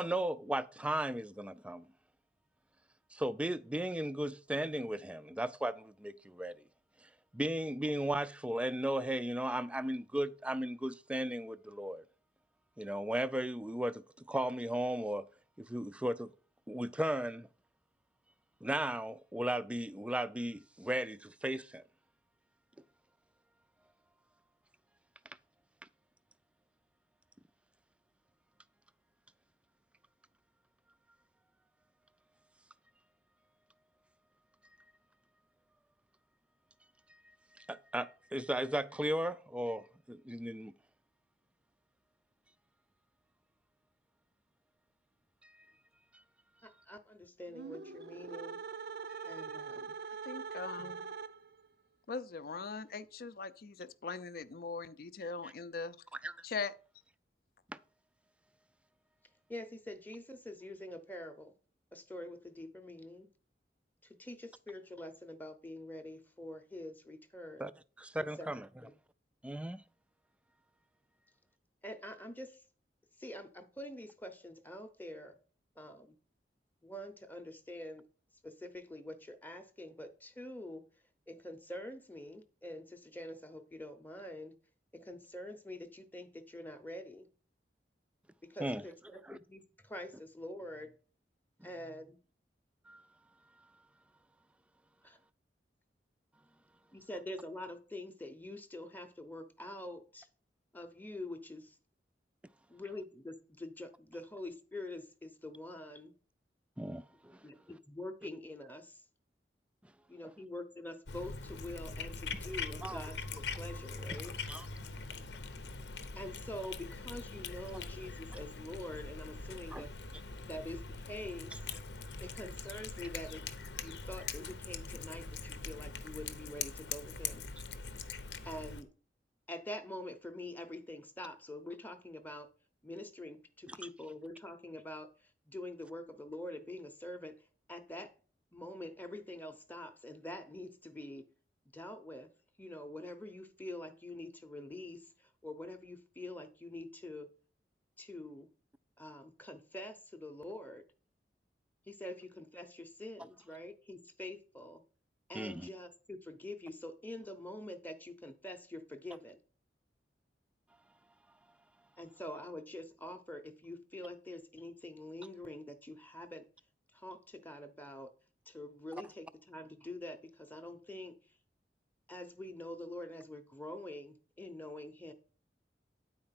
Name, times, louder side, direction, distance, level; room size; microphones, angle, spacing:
voice 1, 0.0-1.9 3.1-6.6 7.3-12.0 12.8-15.2 15.6-16.3 16.7-17.5 18.6-21.8 37.6-40.7 45.4-45.5 56.2-56.3 67.6-67.7 68.0-68.7 69.4-69.8 88.6-88.8 89.2-89.4 92.9-93.0 106.8-107.4 112.8-113.1 114.5-114.7 119.7-119.8 133.7-133.8 155.3-155.7, right 1 dB, 5° right, 0.3 m, -36 dB
voice 2, 46.6-48.6 49.2-49.9 59.5-61.5 61.9-63.3 64.0-67.7 68.4-68.5 68.8-68.9 71.8-72.6 73.2-75.3 75.8-76.1 76.8-78.0 78.4-80.8 81.3-84.5 84.9-87.3 88.5-90.9 91.6-92.2 95.0-95.2 96.9-100.3 100.7-101.8 102.7-106.1 107.4-109.0 110.1-114.3 116.1-119.9 120.4-121.5 122.2-123.4 123.8-127.4 128.4-128.9 129.5-132.5 132.8-135.1 135.5-137.3 137.7-138.1 138.5-141.2 141.7-142.3 142.6-147.3 148.0-148.5 149.0-150.8 151.9-154.8 155.3-159.4 162.0-166.4 166.9-168.1 168.5-171.1 172.1-175.1, left 1 dB, 10° left, 0.7 m, -46 dB
sound 1, 47.5-51.7, right 5 dB, 60° right, 0.6 m, -43 dB
voice 3, 50.2-51.1 52.1-56.0 56.4-56.7, left 4 dB, 55° left, 0.5 m, -41 dB
Cat, 111.1-128.8, left 4 dB, 80° left, 0.8 m, -43 dB
9.5 x 4.4 x 5.7 m
head